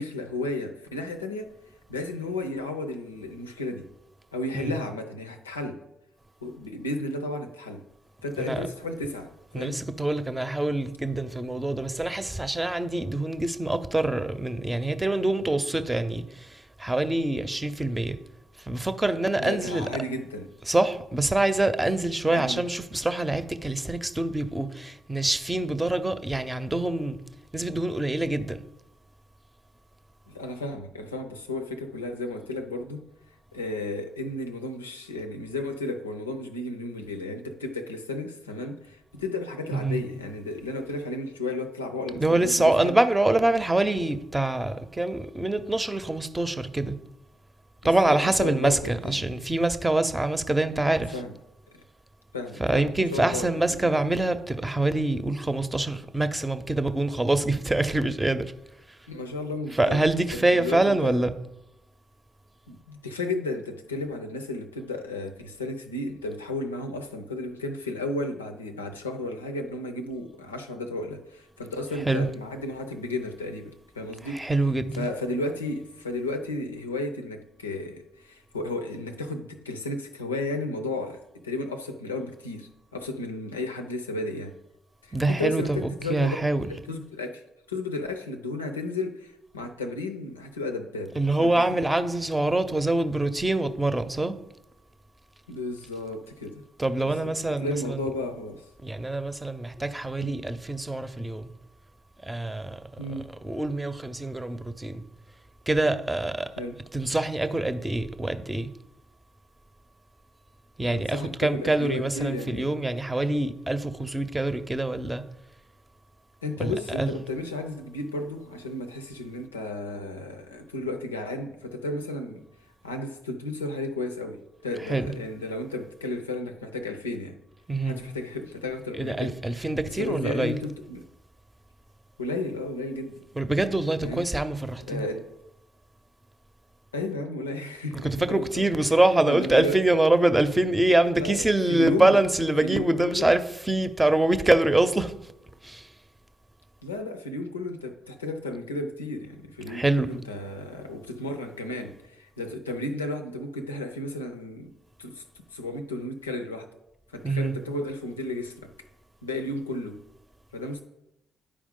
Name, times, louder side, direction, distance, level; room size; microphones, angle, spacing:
voice 1, 0.0-1.5 1.9-3.9 4.3-5.8 6.4-7.8 8.2-9.8 19.4-20.5 22.2-22.7 30.3-33.0 33.5-42.9 47.8-49.5 51.1-51.3 52.3-54.0 59.1-60.0 60.3-61.2 62.7-74.4 74.9-84.5 85.0-87.4 87.7-91.1 91.4-91.8 95.5-96.6 97.0-98.6 100.2-100.4 103.0-103.3 106.6-106.8 110.8-112.8 116.4-122.4 122.8-127.4 127.8-131.1 132.2-133.2 134.0-134.2 134.9-135.2 136.9-139.0 139.3-139.8 141.1-142.2 142.6-143.3 146.8-154.7 155.0-156.7 157.1-158.7 159.2-160.0 160.5-160.8, left 2 dB, 90° left, 0.5 m, -33 dB
voice 2, 9.5-18.2 18.7-19.9 20.7-27.2 27.5-28.6 39.7-40.0 42.2-46.9 47.8-51.1 52.6-58.5 59.8-61.3 72.1-72.2 74.3-75.1 85.1-85.8 86.1-86.7 91.2-94.4 96.8-98.0 98.8-101.5 102.2-102.8 103.4-105.0 105.7-106.5 106.9-108.7 110.8-115.2 116.6-117.1 124.9-125.1 127.7-128.0 129.0-130.6 133.4-135.0 138.3-145.1 145.6-145.9 149.7-150.1 157.2-157.5, right 2 dB, 15° right, 0.7 m, -25 dB
10.0 x 4.9 x 3.8 m
figure-of-eight pair, 40°, 0 cm